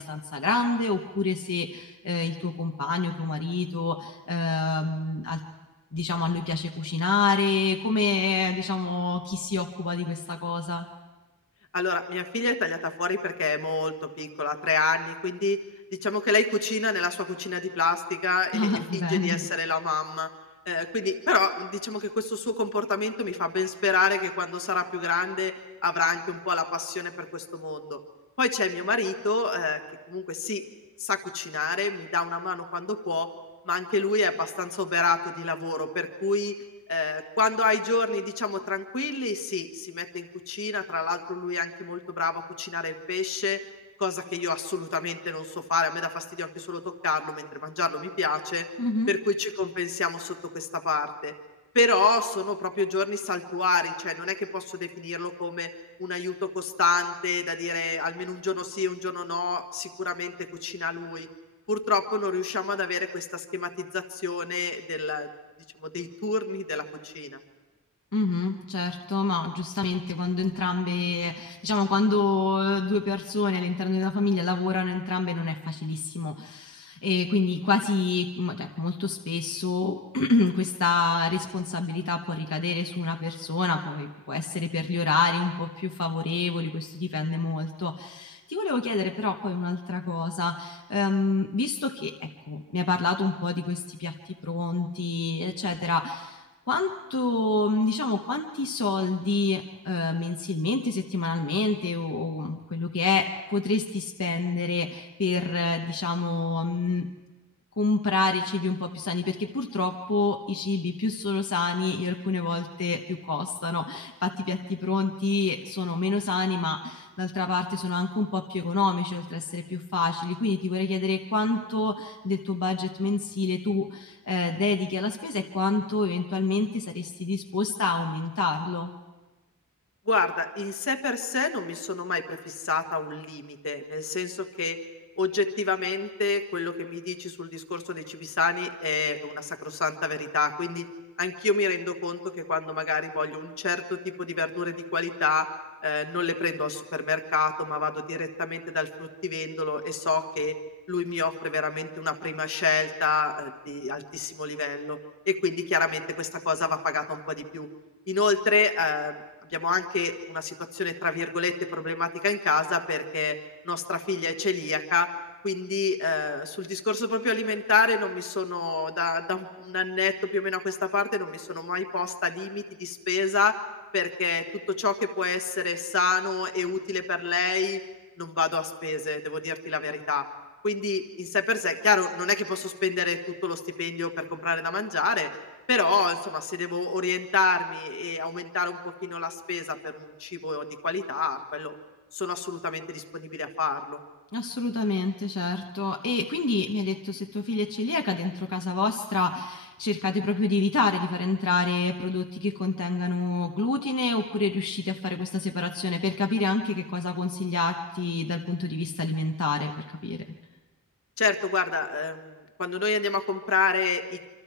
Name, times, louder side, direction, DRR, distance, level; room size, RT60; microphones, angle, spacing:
voice 1, 0.0-5.4 5.9-10.9 18.5-19.4 48.8-49.1 68.1-107.1 107.8-128.9 194.3-210.2, left 4 dB, 85° left, 3 dB, 1.0 m, -27 dB
voice 2, 11.7-15.6 16.0-20.3 20.6-25.5 25.8-28.0 28.4-29.8 30.1-30.6 31.0-33.3 33.7-36.5 36.9-43.6 44.0-48.6 49.1-51.3 51.7-55.7 56.0-60.3 60.6-61.3 61.7-65.3 65.8-67.4 130.1-134.8 135.2-140.8 141.2-145.4 145.8-150.5 150.9-155.0 155.3-157.7 158.1-159.2 159.5-163.3 163.6-165.1 165.4-173.5 173.9-177.8 178.2-180.2 180.6-185.3 185.7-191.7 192.1-194.0 211.2-214.3, left 4 dB, 65° left, 6 dB, 1.5 m, -28 dB
27.0 x 26.0 x 4.7 m, 1.1 s
head